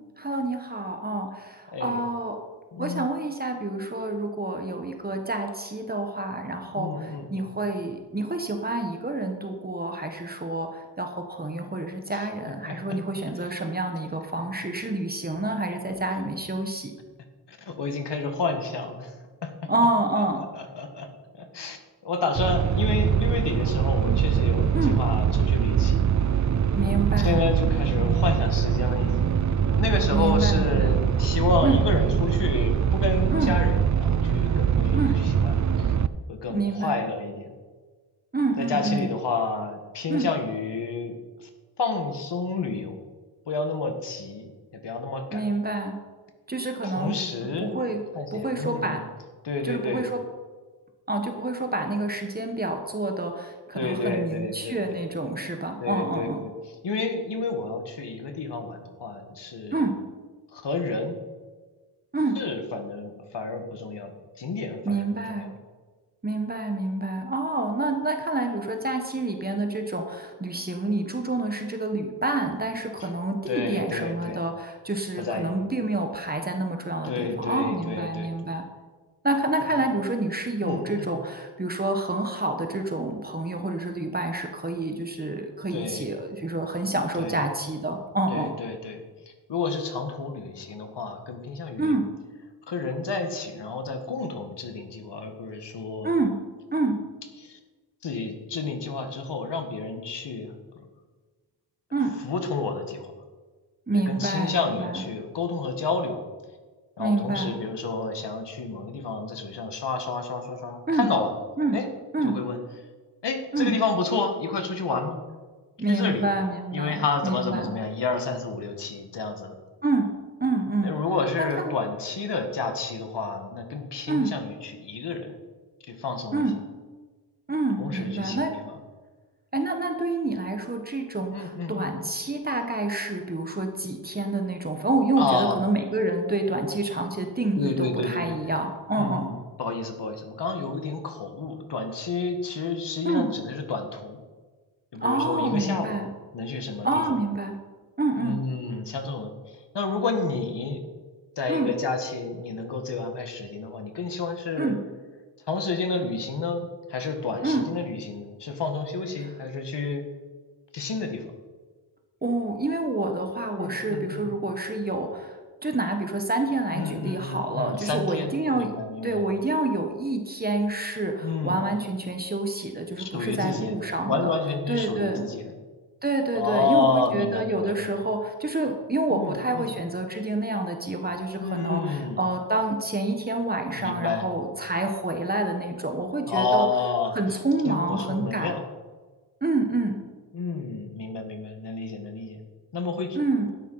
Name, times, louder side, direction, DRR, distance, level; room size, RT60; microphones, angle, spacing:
voice 1, 0.2-2.4 2.8-16.9 19.7-20.4 24.7-25.0 26.7-27.4 30.1-31.0 31.6-31.8 33.3-33.5 34.9-35.1 36.5-37.0 38.3-39.1 40.1-40.3 45.3-46.0 46.5-48.0 48.3-49.0 49.6-50.2 51.1-56.4 59.7-60.0 62.1-62.4 64.8-65.5 66.2-78.6 79.2-88.5 91.8-92.0 96.0-96.4 96.7-97.0 101.9-102.2 103.9-105.0 107.0-107.5 110.9-111.1 111.6-111.8 112.1-112.4 113.5-113.7 115.8-117.7 119.8-120.1 120.4-120.9 121.6-121.7 124.1-124.4 126.3-126.6 127.5-128.6 129.5-139.3 143.0-143.3 145.0-146.1 146.8-147.5 148.0-148.4 151.5-151.7 154.6-154.8 157.4-157.7 159.2-159.3 162.2-168.7 169.0-174.3 174.7-175.3 176.0-186.7 187.1-188.5 189.4-190.0 193.1-193.5, right 2 dB, 20° right, 4 dB, 1.2 m, -28 dB
voice 2, 2.7-3.1 6.8-7.5 12.1-13.2 17.5-19.1 19.4-19.7 20.5-21.1 21.3-26.1 27.2-29.3 29.7-35.9 36.3-37.5 38.6-41.2 41.4-41.5 41.8-43.0 43.5-44.5 44.7-45.4 46.8-47.8 48.2-49.0 49.4-50.0 53.7-55.0 55.8-56.5 56.8-59.8 60.5-61.2 62.4-64.1 64.4-65.5 73.0-73.1 73.5-74.4 75.2-75.6 77.0-78.3 80.6-81.2 85.7-86.1 87.2-87.4 88.3-89.0 89.5-92.0 92.7-96.1 97.4-97.6 98.0-100.9 102.2-103.1 103.9-106.2 107.0-111.3 111.7-111.9 112.2-112.6 113.2-115.2 115.9-116.3 116.7-119.5 120.8-125.4 125.9-126.4 127.8-128.7 131.3-131.9 135.2-135.6 137.6-138.4 138.9-144.2 144.9-145.9 146.3-147.0 148.2-150.8 151.4-154.7 155.5-160.0 160.7-161.3 163.6-164.3 166.7-169.2 171.2-171.6 173.0-175.5 176.4-178.0 179.1-179.7 181.4-182.2 183.7-184.3 186.3-187.4 187.6-188.6 190.3-192.4 192.7-193.2, left 4 dB, 80° left, 6 dB, 1.8 m, -30 dB
sound 1, 22.4-36.1, right 8 dB, 45° right, 0.5 m, -23 dB
12.5 x 9.5 x 5.6 m, 1.4 s
wide cardioid pair, 135°, 41 cm